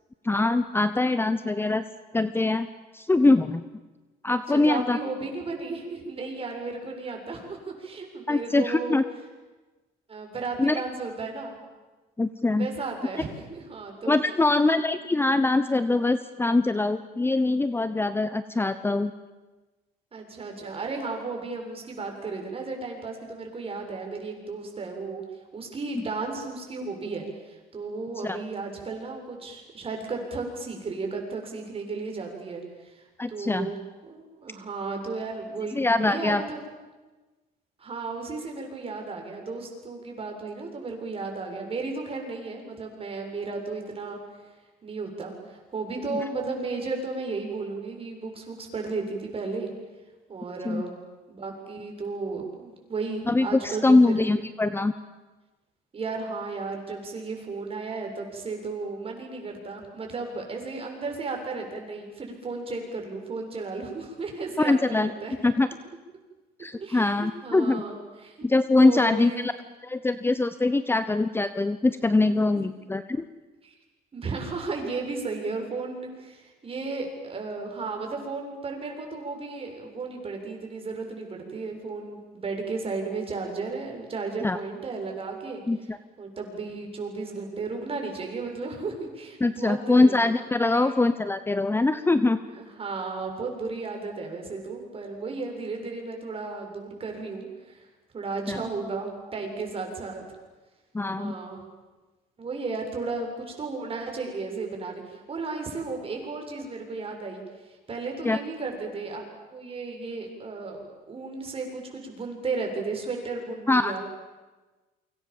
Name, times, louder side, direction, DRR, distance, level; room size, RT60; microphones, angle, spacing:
voice 1, 0.2-1.8 2.1-2.7 2.9-3.6 4.2-5.0 8.3-9.0 10.6-10.8 12.2-12.7 14.1-19.1 28.2-28.4 33.2-33.7 35.7-36.4 50.6-50.8 53.3-54.9 64.6-65.1 65.4-65.7 66.6-67.8 68.4-69.5 69.8-73.3 84.4-84.6 85.7-86.0 89.4-92.4 98.5-98.6 100.9-101.3 108.2-108.4 113.7-114.0, left 2 dB, 15° left, 12 dB, 1.0 m, -23 dB
voice 2, 4.3-9.0 10.1-11.6 12.5-14.2 20.1-25.2 25.5-33.8 34.0-36.6 37.8-44.2 44.8-49.7 50.3-50.9 51.3-54.3 55.9-65.5 66.8-68.0 68.2-68.5 68.8-69.5 73.6-73.7 74.1-85.6 86.2-90.2 90.6-90.9 92.5-97.9 98.1-100.2 101.1-101.6 102.4-109.2 109.5-114.0, right 3 dB, 35° right, 2 dB, 7.6 m, -34 dB
29.0 x 25.0 x 7.4 m, 1.2 s
cardioid pair, 110°, 17 cm